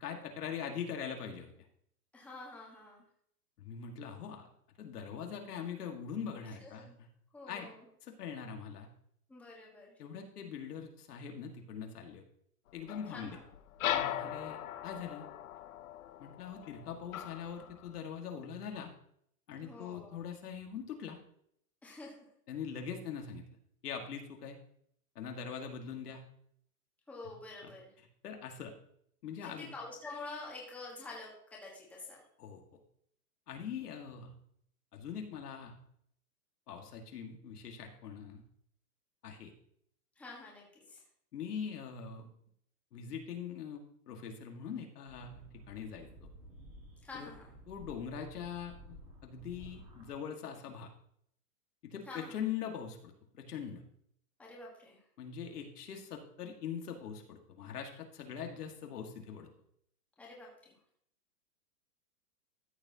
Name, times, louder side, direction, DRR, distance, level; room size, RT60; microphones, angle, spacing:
voice 1, 0.0-1.5 3.6-4.5 4.8-7.1 7.5-7.7 8.0-8.9 10.0-12.2 12.7-13.4 13.9-14.6 14.8-15.3 16.2-18.9 19.5-21.2 22.5-23.4 23.8-24.6 25.2-26.2 28.2-28.7 29.2-29.7 32.4-32.6 33.5-34.3 34.9-35.8 36.7-38.4 39.2-39.5 41.3-42.3 42.9-46.1 47.1-47.3 47.7-50.9 51.8-53.8 55.2-59.5, left 7 dB, 75° left, 3 dB, 1.9 m, -42 dB
voice 2, 2.1-3.0 6.6-7.0 7.3-7.9 9.3-10.0 13.1-13.4 19.6-20.2 21.8-22.3 27.1-27.9 29.4-32.2 40.2-41.0 47.0-47.5 52.1-52.4 54.4-55.0 60.2-60.8, left 3 dB, 5° left, -4 dB, 1.3 m, -48 dB
sound 1, 12.9-18.0, left 11 dB, 60° left, 0.7 m, -39 dB
sound 2, 45.1-50.1, equal, 15° right, 1.5 m, -54 dB
13.5 x 6.3 x 2.8 m, 0.68 s
hypercardioid pair, 165°, 46 cm